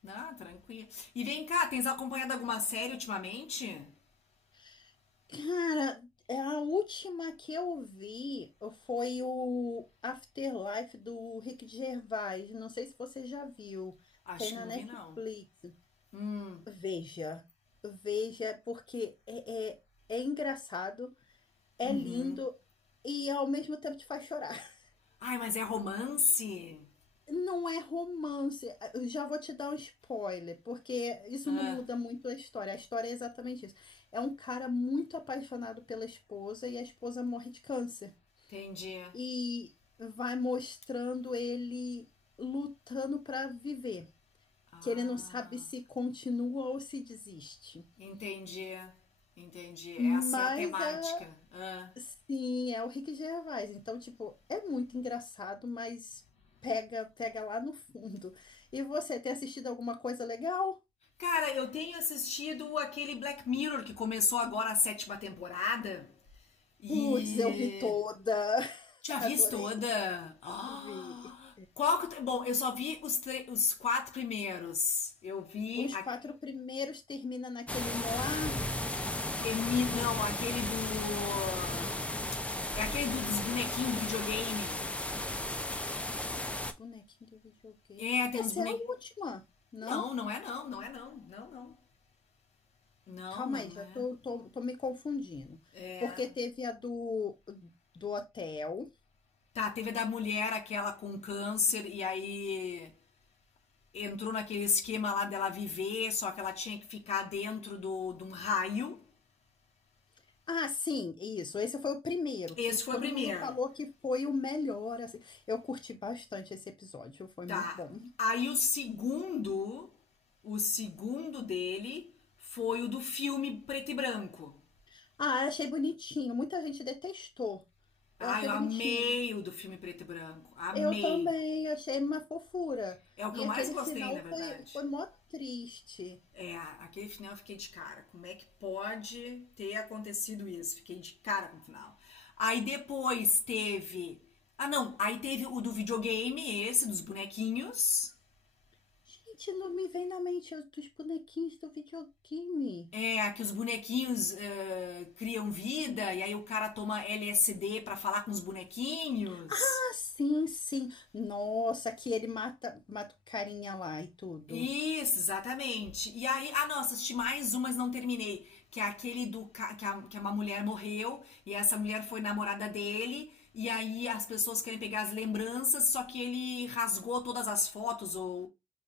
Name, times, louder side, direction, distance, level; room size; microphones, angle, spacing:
voice 1, 0.0-3.9 14.3-15.2 16.1-16.6 21.8-22.4 25.2-26.9 31.5-31.8 38.5-39.2 44.7-45.7 48.0-49.0 49.4-52.0 61.2-66.1 66.8-67.9 69.0-76.1 79.4-82.4 82.7-84.9 88.0-88.8 89.8-91.8 93.1-94.0 95.7-96.2 99.5-102.9 103.9-109.0 112.6-113.6 117.5-117.8 118.2-119.9 120.4-122.1 122.4-124.6 128.2-131.3 133.2-134.8 136.3-144.2 144.6-148.1 152.9-159.8 164.5-178.5, left 5 dB, 75° left, 0.6 m, -34 dB
voice 2, 5.3-13.9 14.4-14.8 15.2-15.7 16.7-17.4 17.8-19.8 20.1-21.1 21.8-22.5 23.0-24.7 27.3-38.1 39.1-39.7 40.0-42.0 42.4-44.1 44.8-47.8 50.0-51.2 52.0-52.1 52.3-56.2 56.6-60.7 66.9-69.7 70.7-71.3 71.6-71.7 75.8-78.6 79.6-80.0 86.8-87.0 87.3-88.0 88.3-89.4 89.7-90.1 93.3-95.6 96.0-97.7 97.9-98.9 110.5-118.0 124.9-127.6 128.2-129.2 130.7-133.0 133.3-136.2 149.1-152.9 159.5-164.7, left 4 dB, 45° left, 0.7 m, -36 dB
sound 1, 77.7-86.7, left 1 dB, 10° left, 0.5 m, -35 dB
5.0 x 2.3 x 2.7 m
cardioid pair, 55°, 11 cm